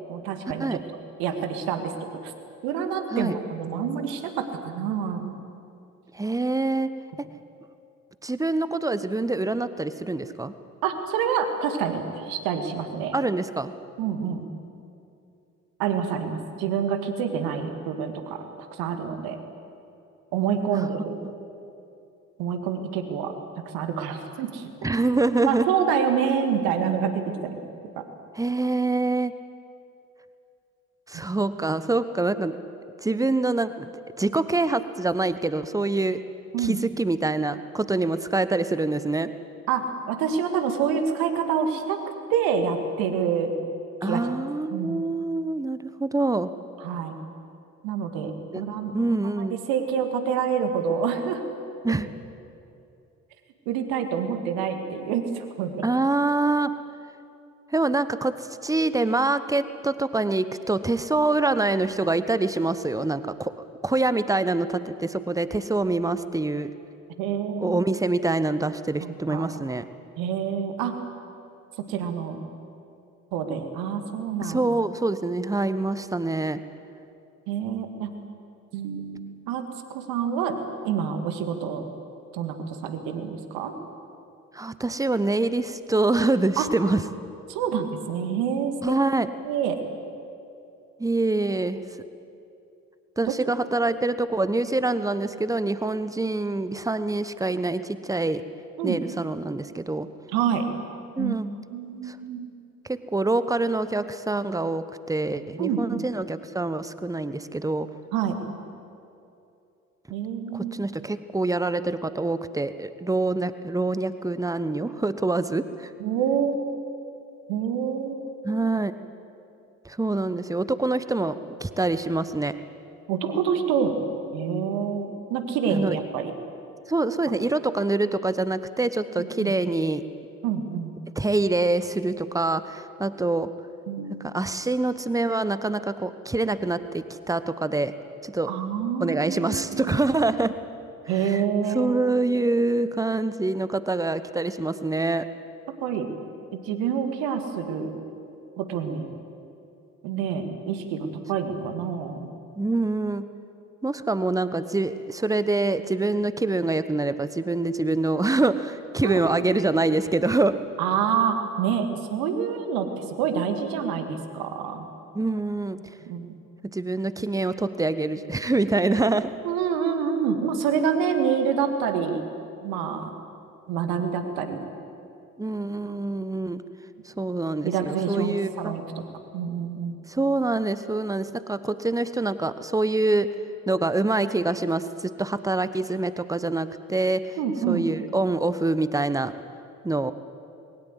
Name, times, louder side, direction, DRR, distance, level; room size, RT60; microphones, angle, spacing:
voice 1, 0.1-0.8 1.2-2.3 2.6-5.4 10.8-13.1 14.0-14.5 15.8-18.4 18.7-19.4 20.3-21.2 22.4-23.3 23.7-24.9 25.5-27.6 28.0-28.1 36.5-36.8 39.7-42.0 42.3-43.5 44.0-44.2 44.7-45.0 46.8-47.1 47.8-48.9 49.4-51.4 53.7-55.8 67.2-67.8 69.0-69.6 70.2-70.9 71.9-72.4 73.3-74.6 77.5-78.1 78.7-79.6 79.9-80.6 80.8-81.8 82.3-83.7 86.6-86.7 87.5-88.9 89.4-89.8 98.8-99.0 100.3-100.7 101.2-101.4 101.7-102.5 105.6-106.1 108.1-108.4 110.1-110.8 116.0-116.6 117.5-118.3 123.1-124.0 124.3-126.3 129.2-129.5 130.4-130.9 133.9-134.3 138.5-140.0 141.1-142.0 145.8-146.1 146.6-148.0 148.6-149.1 150.0-152.3 159.0-159.5 160.8-162.9 163.2-164.8 166.1-166.4 169.4-172.2 172.6-173.1 173.7-174.7 177.6-178.8 179.3-180.0 187.4-187.9, right 7 dB, 60° right, 7 dB, 2.1 m, -27 dB
voice 2, 6.1-6.9 8.2-10.5 13.1-13.7 20.7-20.9 24.8-25.7 28.3-29.3 31.1-32.6 33.0-33.9 34.2-36.2 36.6-39.3 44.0-46.5 48.5-48.6 48.9-49.6 51.8-52.1 55.8-56.7 57.7-58.3 58.6-63.5 63.8-66.7 67.6-69.8 74.4-76.6 84.5-87.0 88.8-89.3 91.0-91.8 93.2-98.4 98.8-100.1 101.2-101.5 102.1-102.2 102.9-107.9 110.5-115.9 118.4-118.9 119.8-121.3 121.6-122.5 125.7-126.0 126.9-130.0 131.2-133.5 134.1-137.9 138.2-138.5 139.0-140.5 141.2-141.4 141.7-145.2 152.6-153.3 153.8-160.6 165.1-165.8 166.7-169.3 175.4-176.6 177.2-178.7 180.1-183.3 183.7-187.4 187.7-189.3 189.8-190.1, right 2 dB, 10° right, 13 dB, 1.0 m, -25 dB
21.0 x 18.5 x 7.9 m, 2.6 s
figure-of-eight pair, 45°, 40 cm